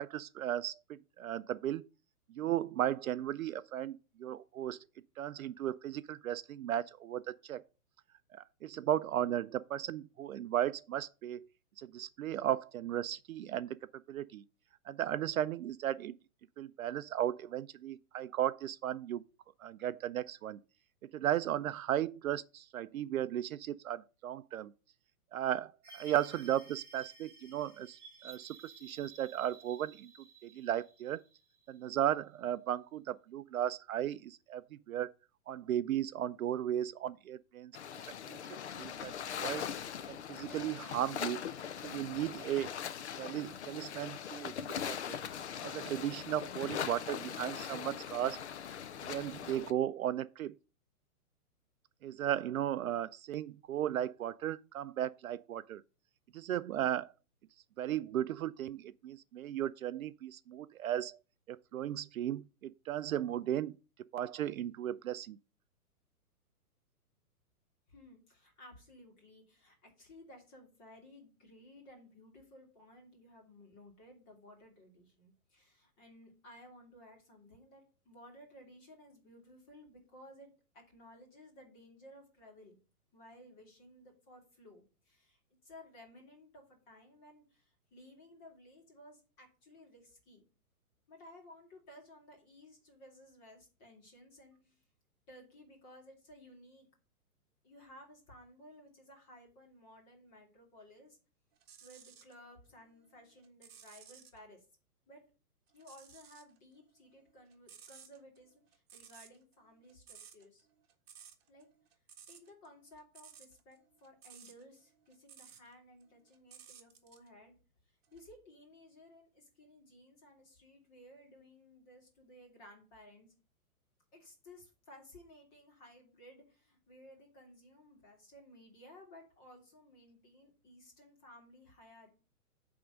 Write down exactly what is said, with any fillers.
try to uh, spit uh, the bill, you might genuinely offend your host. It turns into a physical wrestling match over the check. Uh, It's about honor. The person who invites must pay. It's a display of generosity and the capability. And the understanding is that it, it will balance out eventually. I got this one, you uh, get the next one. It relies on a high trust society where relationships are long term. Uh, I also love the specific, you know, uh, s- uh, superstitions that are woven into daily life there. The Nazar uh, Banku, the blue glass eye, is everywhere on babies, on doorways, on airplanes. It's the ancient belief that the world can physically harm you. You need a tali- talisman to protect it. Or the tradition of pouring water behind someone's cars when they go on a trip is a you know uh, saying go like water come back like water. It is a uh, it's very beautiful thing. It means may your journey be smooth as a flowing stream. It turns a mundane departure into a blessing. Hmm, absolutely. Actually, that's a very great and beautiful point you have m- noted, the water tradition. And I want to add something that water tradition is beautiful because it acknowledges the danger of travel while wishing the, for flow. It's a remnant of a time when leaving the village was actually risky. But I want to touch on the east versus west tensions in Turkey because it's a unique. You have Istanbul, which is a hyper modern metropolis with clubs and fashion that rival Paris. But you also have deep seated con- conservatism regarding family structures. Like, take the concept of respect for elders, kissing the hand and touching it to your forehead. You see teenager in skinny jeans and streetwear doing this to their grandparents. It's this fascinating hybrid where they consume Western media but also maintain Eastern family hierarchy.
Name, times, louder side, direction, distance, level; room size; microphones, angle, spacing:
voice 1, 0.0-1.9 2.3-4.8 5.2-7.6 8.6-11.5 11.8-13.8 14.1-14.4 14.9-16.1 16.6-19.2 19.6-20.6 21.1-24.7 25.3-30.1 30.4-31.2 31.7-34.6 34.9-35.1 35.5-37.7 38.3-39.7 40.1-41.5 41.8-42.7 43.2-44.5 44.9-45.2 45.6-48.4 49.1-50.5 52.0-55.8 56.3-57.1 57.8-61.2 61.5-63.7 64.1-65.4, right 11 dB, 65° right, 0.5 m, -35 dB
Shining neural network, 25.8-32.1, right 4 dB, 20° right, 5.0 m, -56 dB
sound 1, 37.7-49.7, left 8 dB, 50° left, 0.6 m, -41 dB
voice 2, 67.9-82.8 83.1-90.4 91.1-94.8 95.3-96.9 97.6-101.2 101.8-104.6 105.1-105.3 105.7-110.7 111.5-111.7 112.3-117.6 117.9-123.3 124.1-132.2, left 1 dB, 25° left, 2.4 m, -57 dB
sound 2, 101.6-102.3 102.8-104.4 105.8-106.6 106.8-115.7 116.0-117.3 118.0-118.2, right 8 dB, 40° right, 1.4 m, -57 dB
8.6 x 3.5 x 6.3 m
hypercardioid pair, 170°, 45 cm